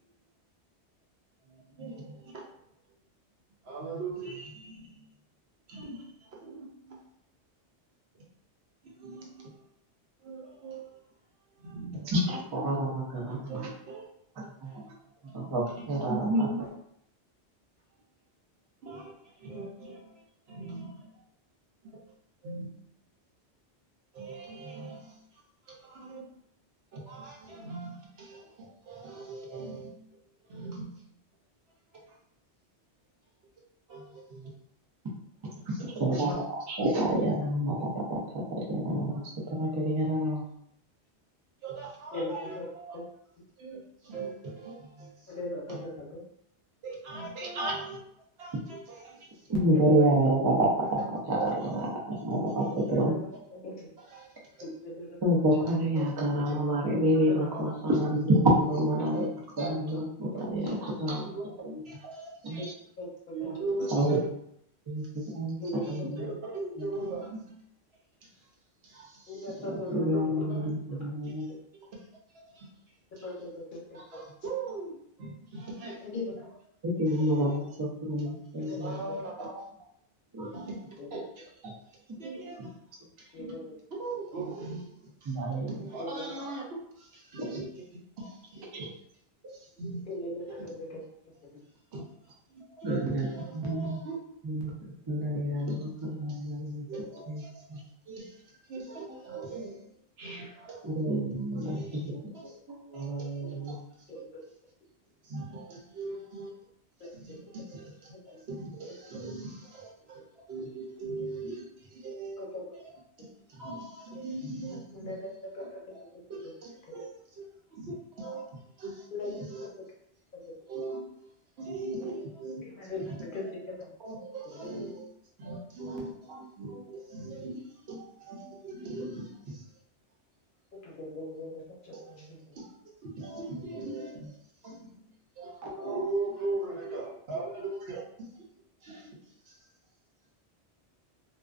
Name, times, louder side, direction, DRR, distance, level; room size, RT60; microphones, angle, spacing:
voice 1, 1.4-2.6 3.6-4.9 5.7-7.0 8.1-8.3 8.8-9.6 10.2-11.0 11.6-12.1 13.5-14.0 14.6-14.9 15.3-15.9 18.8-21.2 21.8-22.0 22.4-22.7 24.1-26.3 26.9-29.9 30.5-30.9 31.9-32.2 33.9-34.5 41.6-43.0 43.6-45.4 45.7-45.8 46.8-48.0 48.4-49.5 51.0-51.6 52.3-52.9 54.0-54.3 56.0-56.1 57.1-57.8 59.1-59.3 60.7-60.8 61.3-61.5 61.8-62.6 63.3-64.2 65.2-65.3 65.8-65.9 66.2-67.5 68.2-68.5 68.8-70.2 70.5-70.7 71.2-71.5 71.8-72.1 72.3-72.7 73.2-73.3 73.9-76.0 77.1-77.6 78.7-79.5 80.5-81.4 82.2-82.7 83.2-83.5 84.0-84.9 85.2-87.8 88.2-88.9 89.5-90.1 90.5-90.6 91.9-92.1 92.5-94.2 95.7-95.8 96.3-96.4 96.9-99.9 100.2-102.0 102.3-102.6 102.9-103.8 104.1-104.2 105.2-106.5 107.0-112.4 112.7-112.9 113.2-115.2 115.9-116.0 116.3-119.7 120.7-121.3 121.6-122.6 122.9-123.3 124.0-125.1 125.4-129.7 131.9-132.1 132.5-134.3 134.6-135.0 135.4-138.5 138.8-139.1 139.5-139.7, right 3 dB, 70° right, -3 dB, 0.9 m, -41 dB
voice 2, 12.0-13.7 14.4-14.8 15.3-16.7 35.7-40.4 42.3-42.4 47.4-47.7 49.5-53.1 55.2-59.3 59.6-61.3 61.6-61.8 62.4-62.7 63.9-64.2 64.9-65.6 65.9-66.3 66.8-66.9 69.7-71.5 76.8-79.0 79.4-79.6 80.3-80.5 81.6-81.7 82.1-82.7 85.3-85.7 87.4-87.6 92.8-94.0 94.4-94.7 95.1-96.9 97.3-97.4 97.7-97.8 100.8-102.0 102.4-103.8 122.0-122.1 135.6-136.3, right 1 dB, 40° right, -3 dB, 0.3 m, -29 dB
voice 3, 42.1-42.7 42.9-43.0 45.3-46.2 49.7-50.1 53.1-53.2 53.6-53.9 54.6-55.2 57.2-57.5 59.6-60.0 60.5-60.8 62.6-62.7 63.0-63.9 65.6-66.1 69.3-70.4 73.2-74.2 76.0-76.2 78.7-78.8 81.0-81.2 83.3-83.7 86.0-86.4 90.1-91.0 103.4-103.5 104.1-104.2 108.3-108.4 112.4-112.6 114.9-115.8 116.4-116.5 119.1-119.4 120.3-120.5 122.6-123.4 123.8-123.9 124.5-124.6 130.8-132.5, left 2 dB, 50° left, -3 dB, 0.8 m, -39 dB
2.4 x 2.2 x 2.3 m, 0.73 s
omnidirectional pair, 1.2 m